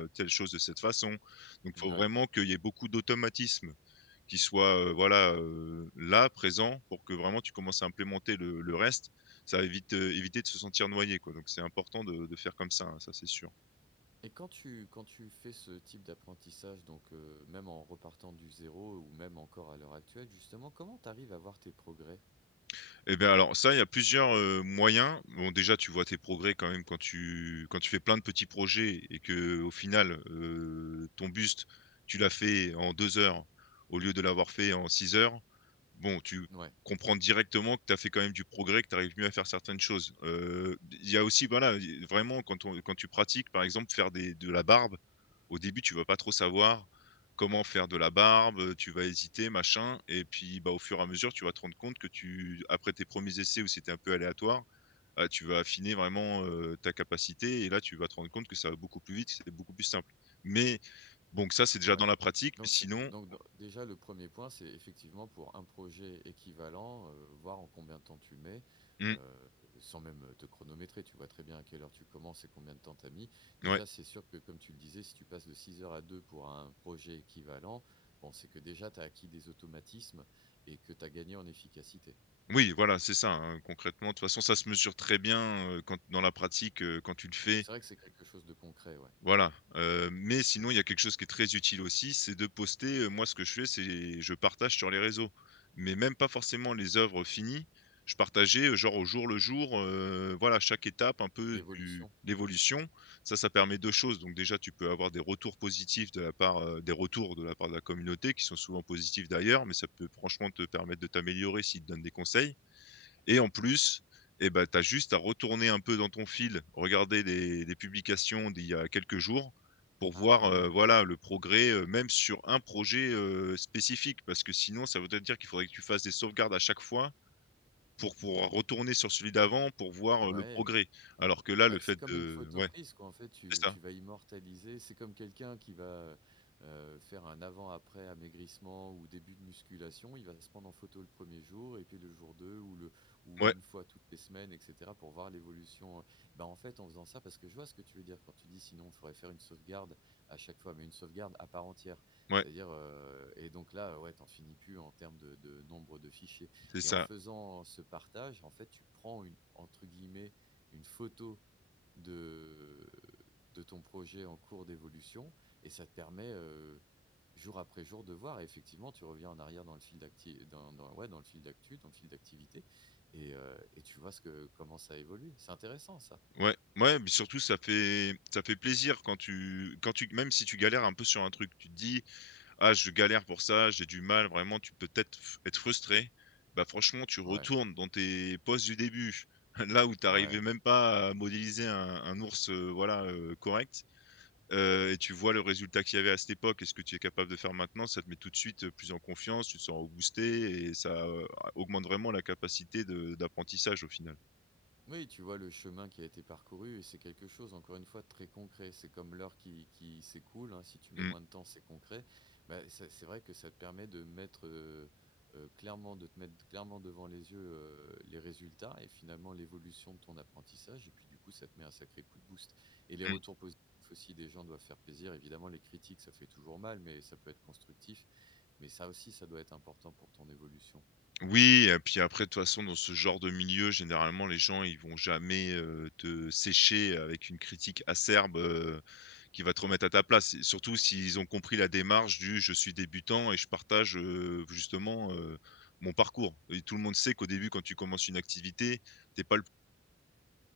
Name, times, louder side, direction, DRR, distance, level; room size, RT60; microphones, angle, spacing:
voice 1, 0.0-3.7 4.3-6.8 7.1-9.0 9.5-13.4 22.7-31.6 32.1-33.4 33.9-35.4 36.0-36.5 36.9-45.0 45.5-46.8 47.4-54.6 55.2-60.0 60.4-63.1 69.0-69.2 73.6-73.8 82.5-87.6 89.2-95.3 95.8-97.6 98.2-112.5 112.8-114.0 114.4-119.5 120.0-127.1 128.0-130.8 131.2-131.8 132.1-132.7 133.6-133.7 143.4-143.5 152.3-152.4 156.7-157.1 176.4-184.6 184.9-186.1 186.6-189.2 189.5-193.8 194.2-204.2 211.0-211.1 223.0-223.2 231.2-249.5, left 6 dB, 60° left, 0.8 m, -32 dB
voice 2, 1.8-2.1 14.2-22.2 36.5-36.7 61.8-62.1 62.6-82.2 87.6-89.1 101.5-102.1 120.1-120.7 130.2-130.7 131.7-143.8 144.1-161.4 162.0-163.2 163.5-166.8 167.4-176.2 187.2-187.5 190.1-190.4 204.9-223.5 223.8-230.8, right 1 dB, 25° right, 2.5 m, -51 dB
open air
head